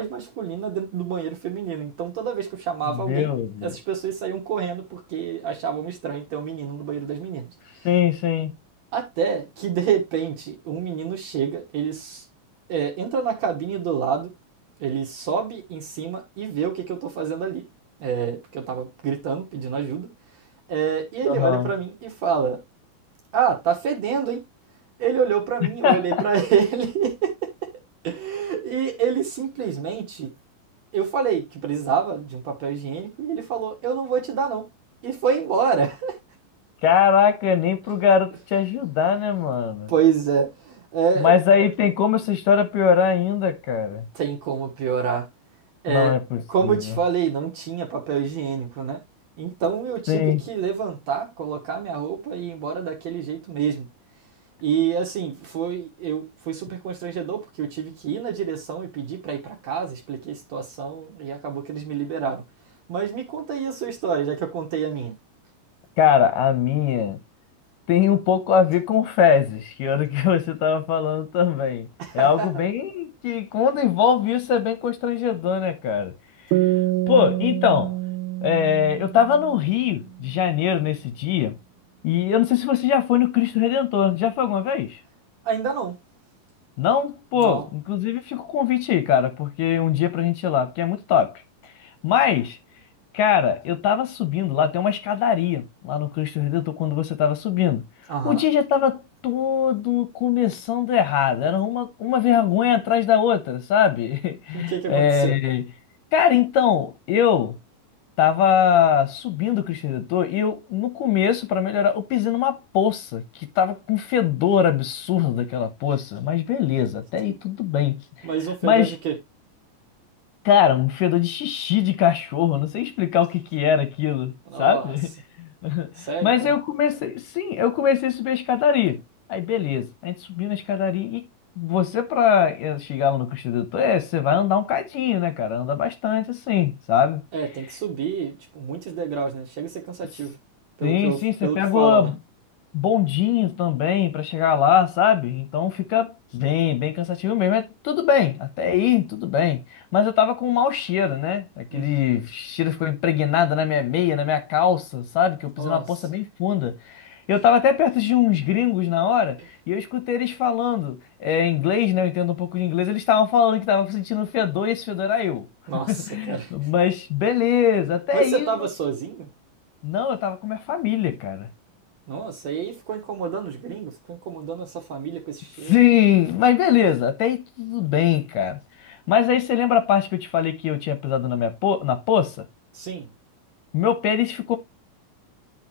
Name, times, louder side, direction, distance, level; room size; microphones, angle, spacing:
voice 1, 0.0-3.3 3.6-7.4 8.9-12.2 12.7-14.3 14.8-17.6 18.0-20.1 20.7-22.6 23.3-24.4 25.0-27.7 28.0-30.3 30.9-34.6 35.0-36.2 39.9-41.4 44.1-45.3 45.8-46.1 46.5-49.0 49.4-53.9 54.6-62.4 62.9-65.2 72.0-72.6 85.5-85.9 87.3-87.7 98.1-98.4 104.5-105.4 118.2-119.2 124.5-125.2 126.0-126.6 137.3-140.4 140.8-142.1 151.7-151.9 155.6-156.0 157.3-157.4 159.4-159.5 165.7-166.5 168.1-169.3 172.1-175.8 182.7-183.1, right 7 dB, 60° right, 2.2 m, -27 dB
voice 2, 3.1-3.8 7.8-8.5 21.3-21.7 25.8-26.3 36.8-39.9 41.2-44.1 45.9-46.9 50.1-50.4 66.0-67.2 67.9-71.9 72.1-76.1 77.1-77.9 78.4-81.6 82.0-85.0 86.8-91.3 92.0-92.6 93.1-97.8 98.2-105.7 106.1-107.6 108.2-118.0 118.6-118.9 120.5-125.1 125.4-129.0 129.3-131.2 131.6-137.2 140.8-142.1 142.7-159.4 159.7-165.5 165.9-168.6 169.8-171.5 175.6-182.5 183.7-184.6, left 9 dB, 75° left, 2.3 m, -21 dB
sound 1, 76.5-80.0, right 17 dB, 85° right, 2.4 m, -25 dB
9.9 x 5.8 x 3.0 m
omnidirectional pair, 4.1 m